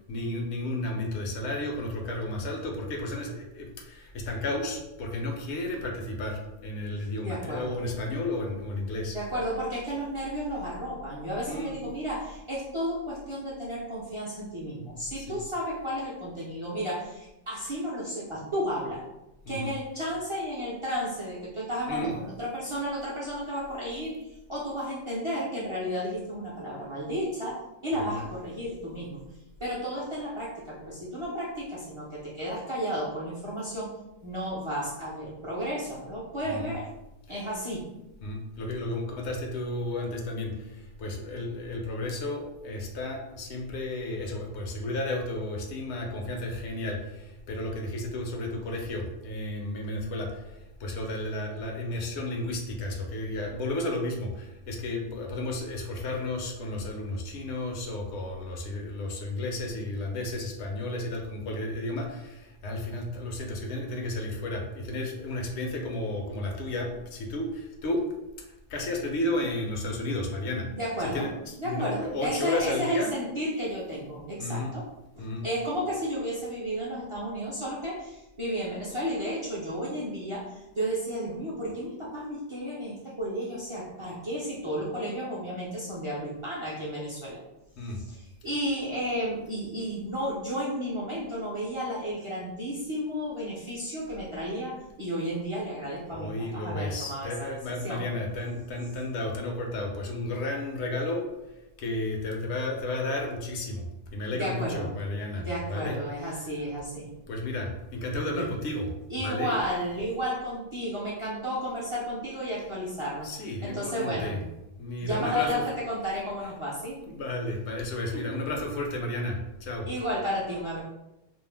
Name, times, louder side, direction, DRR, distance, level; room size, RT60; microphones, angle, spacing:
voice 1, 0.1-9.2 11.5-11.7 15.2-15.4 19.4-19.7 21.9-22.1 27.9-28.2 36.4-36.7 37.3-37.4 38.2-68.0 68.4-70.7 71.1-71.3 71.6-73.1 74.4-74.7 75.2-75.4 87.8-88.0 96.0-101.3 101.8-103.9 104.1-106.0 106.3-106.4 107.3-108.9 109.2-109.5 113.2-114.4 114.8-115.6 117.1-119.9, left 2 dB, 80° left, 2 dB, 0.9 m, -33 dB
voice 2, 7.2-7.8 9.1-19.0 19.5-29.2 29.6-33.9 34.2-36.9 37.3-37.9 70.7-71.3 71.6-74.9 75.4-87.4 87.8-97.6 97.8-98.1 104.3-104.9 105.4-107.1 108.4-108.5 109.1-113.3 113.6-114.4 115.0-117.0 118.1-118.5 119.8-120.8, equal, 40° right, -7 dB, 0.5 m, -33 dB
2.5 x 2.0 x 3.3 m, 0.93 s
omnidirectional pair, 1.2 m